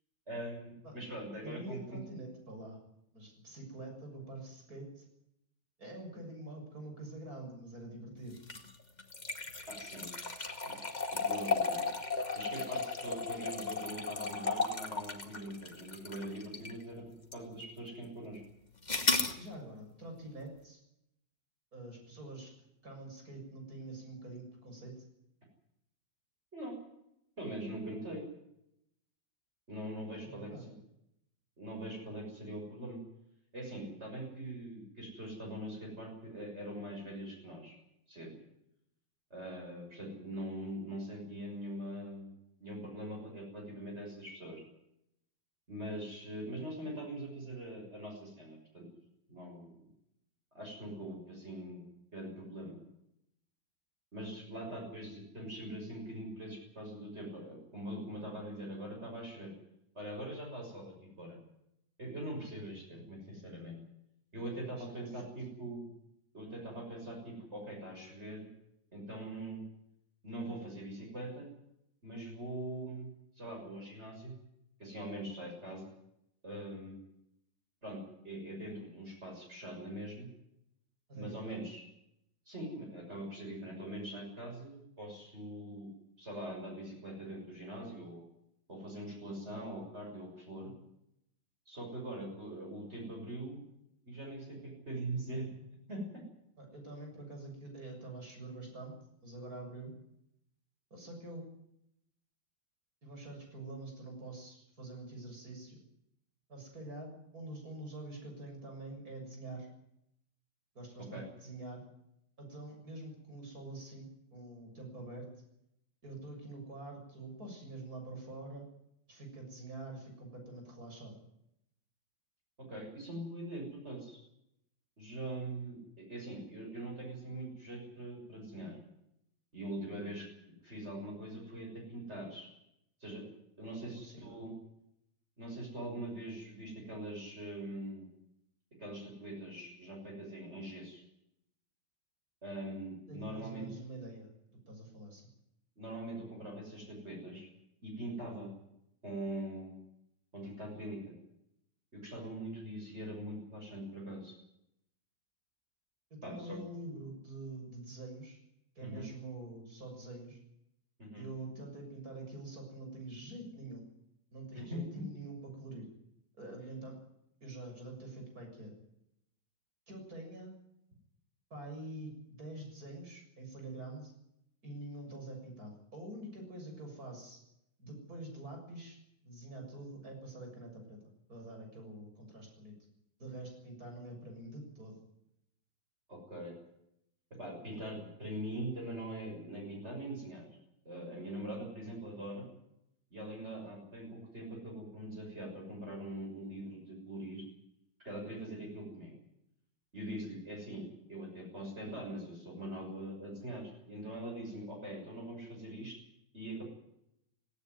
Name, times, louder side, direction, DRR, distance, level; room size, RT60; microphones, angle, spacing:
voice 1, 0.3-2.0 9.7-10.1 10.6-10.8 11.1-11.9 12.3-18.4 26.5-26.8 27.4-28.2 29.7-30.7 31.6-33.0 33.5-37.7 38.1-38.3 39.3-42.3 42.6-44.6 45.7-48.9 49.3-49.8 50.5-52.8 54.1-59.5 59.9-61.4 62.0-63.8 64.3-65.9 66.3-68.5 68.9-69.6 70.2-71.5 72.0-74.3 74.8-75.9 76.4-77.0 77.8-80.3 81.1-81.8 82.5-85.9 86.2-88.2 88.7-90.7 91.7-93.6 94.0-95.5 95.9-96.2 111.1-111.3 122.7-124.2 125.0-128.8 129.5-130.3 130.6-132.5 133.0-133.3 133.6-134.5 135.4-138.1 138.8-141.0 142.4-143.7 145.8-147.5 147.8-148.5 149.0-149.8 150.3-151.1 151.9-154.3 156.2-156.6 158.8-159.1 161.0-161.2 164.5-165.0 186.1-186.5 187.4-190.5 190.8-192.5 193.1-197.4 198.0-199.1 199.9-206.0 206.3-206.6, right 1 dB, 35° right, -1 dB, 6.8 m, -42 dB
voice 2, 1.4-2.8 3.1-5.1 5.8-8.4 19.2-20.8 21.7-22.5 22.8-24.9 30.2-30.7 64.8-65.2 81.1-81.6 96.6-98.9 99.2-99.9 100.9-101.4 103.0-105.8 106.5-109.7 110.8-111.8 112.4-115.3 116.0-118.7 119.1-121.1 134.0-134.2 143.1-145.3 156.2-158.4 158.8-160.4 161.1-163.8 164.3-165.9 166.4-167.0 167.4-168.7 169.9-170.6 171.5-174.1 174.6-177.4 177.8-179.0 179.2-181.0 181.3-182.8 183.2-185.0, right 2 dB, 50° right, 2 dB, 7.5 m, -46 dB
sound 1, 8.4-16.8 17.3-17.4 18.9-19.3, left 3 dB, 20° left, 2.0 m, -35 dB
18.5 x 17.0 x 9.7 m, 0.79 s
omnidirectional pair, 2.1 m